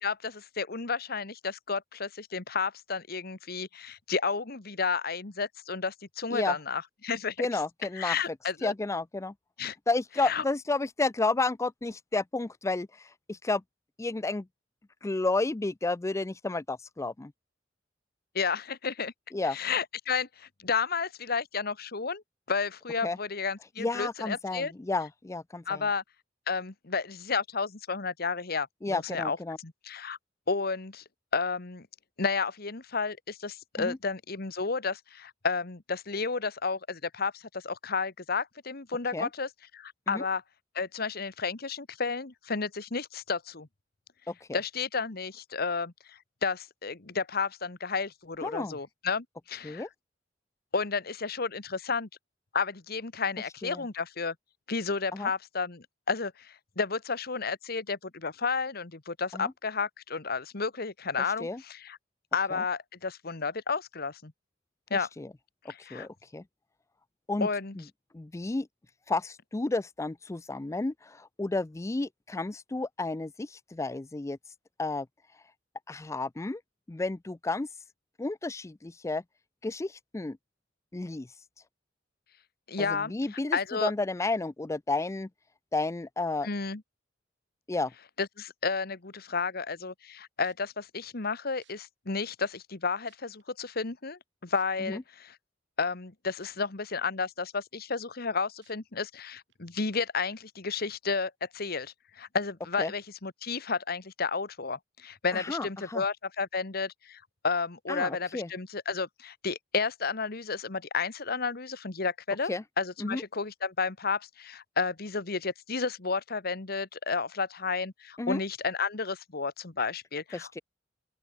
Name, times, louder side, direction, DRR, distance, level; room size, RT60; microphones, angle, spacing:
voice 1, 0.0-7.6 8.0-8.7 9.6-9.8 10.2-10.4 18.3-19.1 19.4-22.2 22.5-24.7 25.7-26.0 26.5-29.4 29.6-30.2 30.5-31.0 31.3-31.9 32.2-40.4 40.7-43.7 44.5-49.9 50.7-52.1 52.5-54.3 54.7-62.0 62.3-64.3 64.9-65.1 65.7-66.1 67.4-67.7 82.7-83.1 83.5-83.9 86.4-86.8 88.2-95.3 95.8-112.5 112.8-120.6, left 5 dB, 55° left, 1.4 m, -32 dB
voice 2, 7.4-8.2 8.6-9.3 9.9-13.6 14.0-14.5 15.0-17.3 19.3-19.6 23.0-23.2 23.8-25.8 28.8-29.6 33.8-34.0 39.1-39.3 40.1-40.2 44.3-44.6 48.4-48.8 49.6-49.9 53.6-53.9 55.1-55.3 59.3-59.5 61.4-61.6 62.5-62.6 65.2-65.3 65.9-66.4 67.3-67.5 67.8-67.9 68.1-68.7 69.1-74.4 74.8-75.1 75.9-76.6 76.9-77.7 78.2-79.2 79.6-80.4 80.9-81.3 82.8-85.3 85.7-86.5 87.7-87.9 94.8-95.0 102.8-102.9 105.3-106.0 107.9-108.5 112.5-112.6 113.0-113.2 118.2-118.4 120.3-120.6, left 3 dB, 15° left, 0.4 m, -31 dB
sound 1, 90.1-90.2 90.4-90.7 91.6-91.7 92.5-92.6 93.1-93.4 94.5-94.6 96.4-96.5 97.0-97.1 98.6-98.7 99.5-99.6, right 11 dB, 70° right, 6.7 m, -64 dB
open air
head